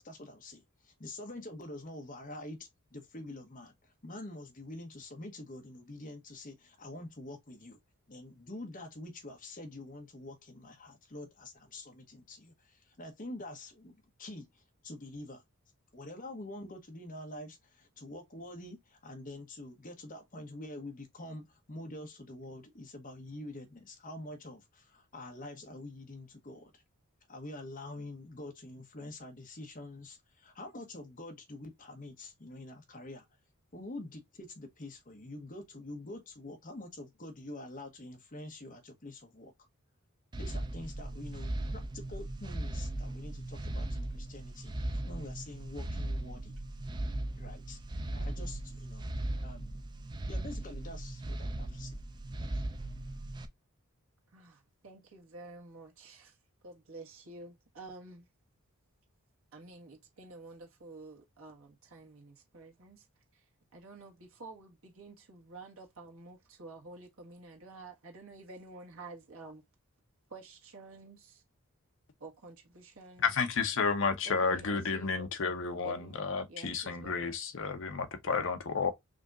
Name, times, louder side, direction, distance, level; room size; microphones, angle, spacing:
voice 1, 0.0-7.8 8.1-15.4 15.9-26.8 27.3-33.3 33.7-39.5 40.4-46.5 47.4-47.8 48.1-49.1 49.4-49.8 50.3-52.0 52.3-52.6, left 1 dB, 40° left, 1.1 m, -46 dB
sound 1, 40.3-53.5, right 1 dB, 20° right, 0.4 m, -38 dB
voice 2, 54.3-56.3 56.6-58.3 59.5-63.0 63.7-69.6 70.3-71.4 72.2-73.4 74.2-77.4, right 3 dB, 70° right, 1.5 m, -50 dB
voice 3, 73.2-78.9, left 5 dB, 60° left, 0.8 m, -31 dB
5.0 x 2.9 x 2.4 m
head